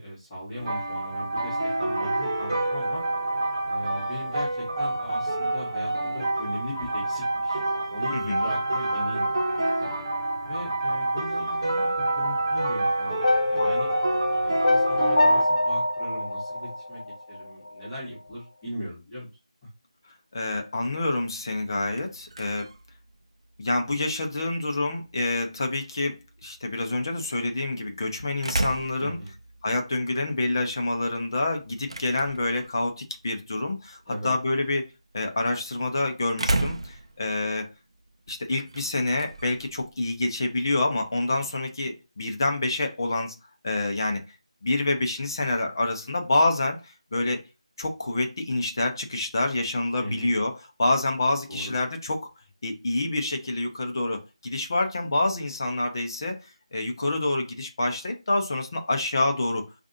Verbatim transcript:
e, sağlayamam şu ana ve bu destekten mahrum kalmış olmam e, benim gerçekten aslında hayatımda önemli bir eksikmiş. Onu idrakına yeniyim. Ve e, bununla ilgili ne yapabilirim bilmiyorum. Yani e, insanlarla nasıl bağ kurarım, nasıl iletişime geçerim, neler yapılır bilmiyorum, biliyor musun? Ee, anlıyorum seni gayet. Ee, yani bu yaşadığın durum e, tabii ki işte biraz önce de söylediğim gibi göçmen Hı insanların hı. hayat döngülerinin belli aşamalarında gidip gelen böyle kaotik bir durum. Evet. Hatta böyle bir e, araştırmada görmüştüm. Ee, işte ilk bir sene belki çok iyi geçebiliyor ama ondan sonraki birden beşe olan e, yani bir ve beşinci seneler arasında bazen böyle çok kuvvetli inişler çıkışlar Hı hı. yaşanılabiliyor. Bazen bazı Doğru. kişilerde çok e, iyi bir şekilde yukarı doğru gidiş varken bazı insanlarda ise e, yukarı doğru gidiş başlayıp daha sonrasında aşağı doğru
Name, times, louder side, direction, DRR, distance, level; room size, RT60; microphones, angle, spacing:
voice 1, 0.0-3.0 3.7-9.7 10.4-13.9 14.3-19.3 29.0-29.3 34.1-34.3 50.0-50.4 51.5-51.7, equal, 15° left, -9 dB, 1.5 m, -38 dB
sound 1, 0.5-15.4, right 2 dB, 25° right, 1.2 m, -27 dB
voice 2, 8.1-8.5 20.3-22.7 23.6-29.2 29.6-34.9 35.1-37.7 38.3-43.3 43.6-44.2 44.6-47.4 47.8-50.5 50.8-52.3 52.6-56.4 56.7-59.6, left 2 dB, 35° left, 3 dB, 0.8 m, -27 dB
sound 2, 13.2-17.4, left 1 dB, 85° left, 0.6 m, -24 dB
sound 3, 21.5-41.4, right 2 dB, 50° right, 0.5 m, -37 dB
4.6 x 2.5 x 2.7 m, 0.28 s
figure-of-eight pair, 170°, 3 cm